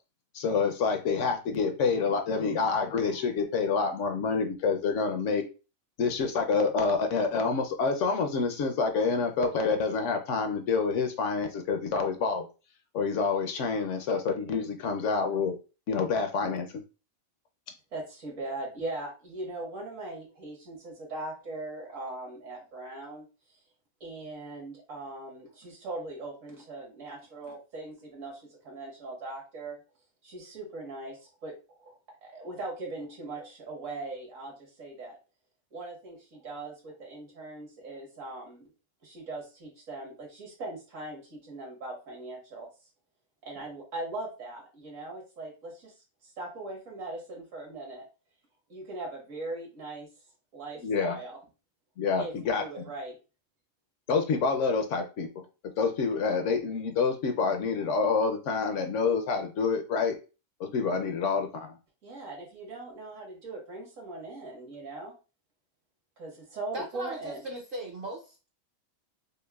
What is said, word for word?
So it's like they have to get paid a lot. I mean, I agree they should get paid a lot more money because they're going to make this just like a, a, a, a almost, it's almost in a sense like an N F L player that doesn't have time to deal with his finances because he's always balling or he's always training and stuff. So he usually comes out with, you know, bad financing. That's too bad. Yeah. You know, one of my patients is a doctor um, at Brown, and um, she's totally open to natural things, even though she's a conventional doctor. She's super nice, but without giving too much away, I'll just say that one of the things she does with the interns is um, she does teach them, like she spends time teaching them about financials. And I, I love that, you know, it's like, let's just stop away from medicine for a minute. You can have a very nice lifestyle. Yeah, yeah if you got do it right. Those people, I love those type of people. If those people, uh, they, those people are needed all the time that knows how to do it right. Those people are needed all the time. Yeah, and if you don't know how to do it, bring someone in, you know, because it's so That's important. That's what I was just going to say. Most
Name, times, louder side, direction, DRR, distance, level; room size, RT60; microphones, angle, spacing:
voice 1, 0.3-5.4 6.0-12.5 12.9-15.5 15.9-16.7 50.8-51.2 52.0-52.6 54.1-55.3 55.8-60.1 60.6-61.7, left 4 dB, 70° left, 5 dB, 0.9 m, -27 dB
voice 2, 17.9-23.2 24.0-29.8 30.2-35.2 35.7-38.7 39.0-42.7 43.4-46.0 46.2-48.0 48.7-50.1 50.5-51.4 52.2-53.2 62.0-65.1 66.2-67.4, right 2 dB, 70° right, -1 dB, 1.7 m, -40 dB
voice 3, 66.7-68.6, right 1 dB, 55° right, -1 dB, 0.7 m, -38 dB
5.2 x 2.1 x 2.3 m, 0.32 s
omnidirectional pair, 1.4 m